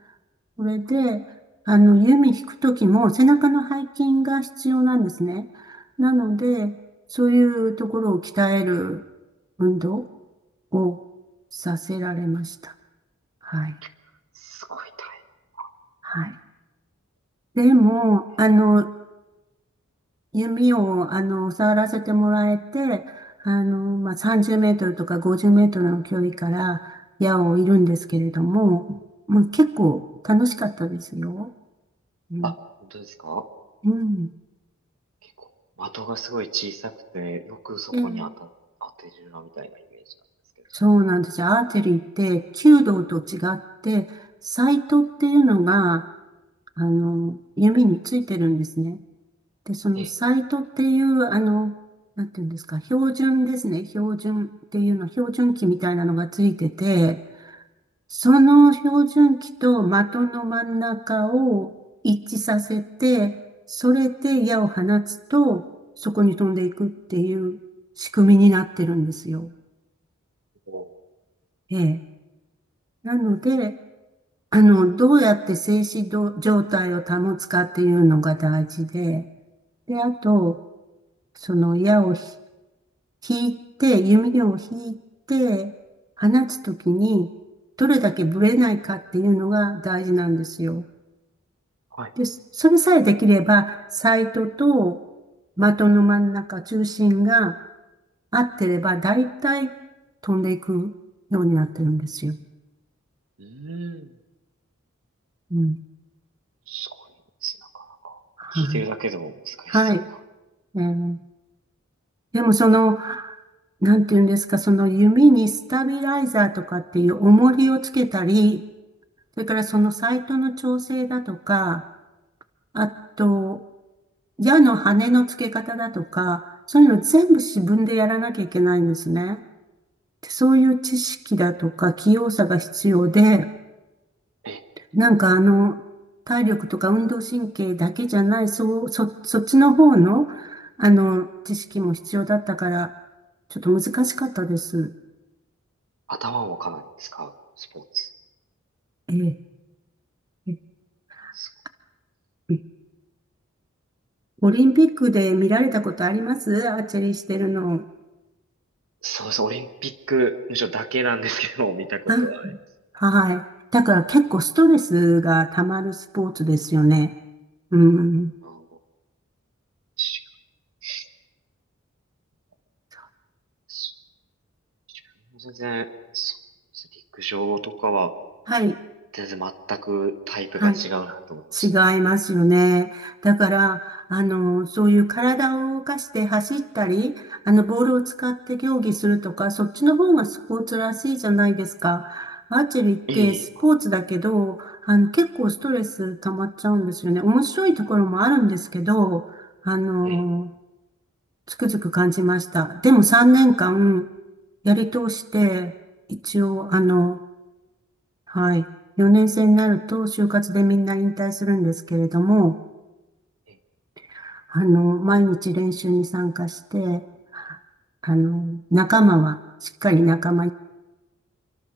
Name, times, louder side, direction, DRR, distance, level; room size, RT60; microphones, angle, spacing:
voice 1, 0.6-1.2 1.7-6.8 7.1-9.0 9.6-10.1 10.7-11.0 11.5-12.7 13.4-13.8 16.0-16.3 17.6-18.9 20.3-29.0 29.3-31.5 32.3-32.5 33.8-34.3 37.9-38.3 40.7-44.1 44.5-46.0 46.8-49.0 49.7-51.7 52.2-57.2 58.1-61.7 62.0-63.4 63.7-65.6 66.0-67.6 68.0-69.5 71.7-72.0 73.0-73.7 74.5-79.2 79.9-80.6 81.4-82.3 83.2-85.0 85.3-85.7 86.2-87.3 87.8-90.8 92.2-95.0 95.6-97.6 98.3-99.7 100.2-100.9 101.3-102.4 105.5-105.8 108.4-108.9 109.7-110.1 110.7-111.2 112.3-113.3 113.8-118.6 119.4-121.8 122.7-123.6 124.4-126.4 126.7-129.4 130.2-133.5 134.9-135.8 136.3-142.9 143.5-144.9 149.1-149.4 150.5-150.6 151.2-151.3 152.5-152.6 154.4-157.8 162.1-162.5 162.9-163.4 163.7-167.1 167.7-168.3 178.5-178.8 180.6-180.8 181.5-199.2 199.6-200.5 201.6-204.1 204.6-205.7 206.1-207.2 208.3-208.6 209.0-212.6 214.1-217.0 217.3-217.6 218.0-220.5, right 1 dB, 20° right, 12 dB, 0.7 m, -20 dB
voice 2, 14.4-15.2 15.6-15.7 32.4-32.5 32.9-33.4 35.8-38.5 38.8-38.9 39.2-39.7 49.9-50.1 70.7-70.9 92.0-92.1 103.4-104.1 106.7-106.9 107.4-108.2 108.5-109.8 134.4-134.6 146.1-148.1 151.3-151.5 159.0-162.4 168.4-168.6 170.0-170.2 170.8-171.0 173.7-173.9 175.4-175.9 176.1-176.4 176.7-178.1 179.1-181.7 193.1-193.4 200.0-200.2, right 4 dB, 75° right, 10 dB, 1.5 m, -29 dB
28.0 x 24.0 x 6.6 m, 1.1 s
head